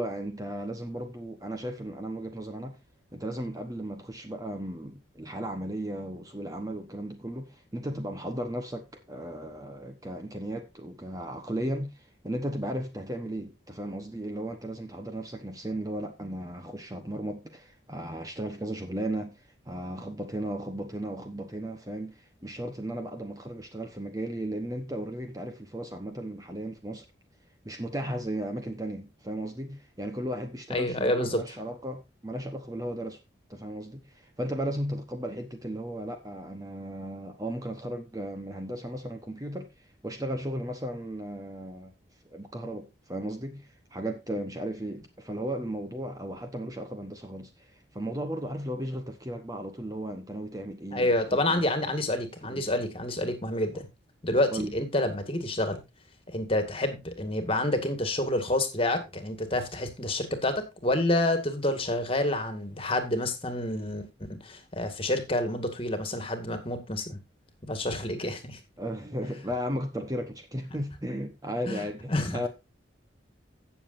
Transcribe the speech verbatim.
بقى انت لازم برضو، انا شايف ان انا من وجهة نظري انا، انت لازم قبل ما تخش بقى م- الحياة العملية وسوق العمل والكلام ده كله، ان انت تبقى محضر نفسك آه، كامكانيات وكعقليا، ان انت تبقى عارف انت هتعمل ايه. انت فاهم قصدي؟ اللي هو انت لازم تحضر نفسك نفسيا، اللي هو لا انا هخش هتمرمط، آه، هشتغل في كذا شغلانة، هخبط هنا واخبط هنا واخبط هنا، فاهم؟ مش شرط ان انا بعد ما اتخرج اشتغل في مجالي، لان انت اوريدي انت عارف الفرص عامة حاليا في مصر مش متاحة زي أماكن تانية. فاهم قصدي؟ يعني كل واحد بيشتغل ايوه ايوه شغلانة بالظبط. ملهاش علاقة ملهاش علاقة باللي هو درسه. أنت فاهم قصدي؟ فأنت بقى لازم تتقبل حتة اللي هو لأ، أنا أه ممكن أتخرج من هندسة مثلا كمبيوتر وأشتغل شغل مثلا آه، بالكهرباء. فاهم قصدي؟ حاجات مش عارف إيه، فاللي هو الموضوع أو حتى ملوش علاقة بهندسة خالص. فالموضوع برضو عارف اللي هو بيشغل تفكيرك بقى على طول، اللي هو أنت ناوي تعمل إيه، ايوه طب بتختار انا إيه، عندي عندي عندي سؤال ليك عندي سؤال ليك عندي سؤال ليك مهم جدا. قول دلوقتي لي. انت لما تيجي تشتغل، انت تحب ان يبقى عندك انت الشغل الخاص بتاعك، يعني انت تفتح انت الشركه بتاعتك، ولا تفضل شغال عند حد مثلا آه، في شركه لمده طويله مثلا لحد ما تموت مثلا؟ بس عليك يعني. لا يا عم كتر خيرك، مش كتير. عادي عادي.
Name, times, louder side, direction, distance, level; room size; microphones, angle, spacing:
voice 1, 0.0-2.8 3.1-19.4 19.7-27.0 27.6-33.2 33.5-39.7 40.0-41.9 42.3-51.6 52.4-52.7 54.5-54.8 68.8-72.5, right 1 dB, 20° right, 1.1 m, -35 dB
voice 2, 30.7-31.4 50.9-53.9 54.2-55.8 56.3-67.2 67.6-68.6 71.7-71.8 72.1-72.4, left 1 dB, 30° left, 2.0 m, -28 dB
16.5 x 7.1 x 2.7 m
head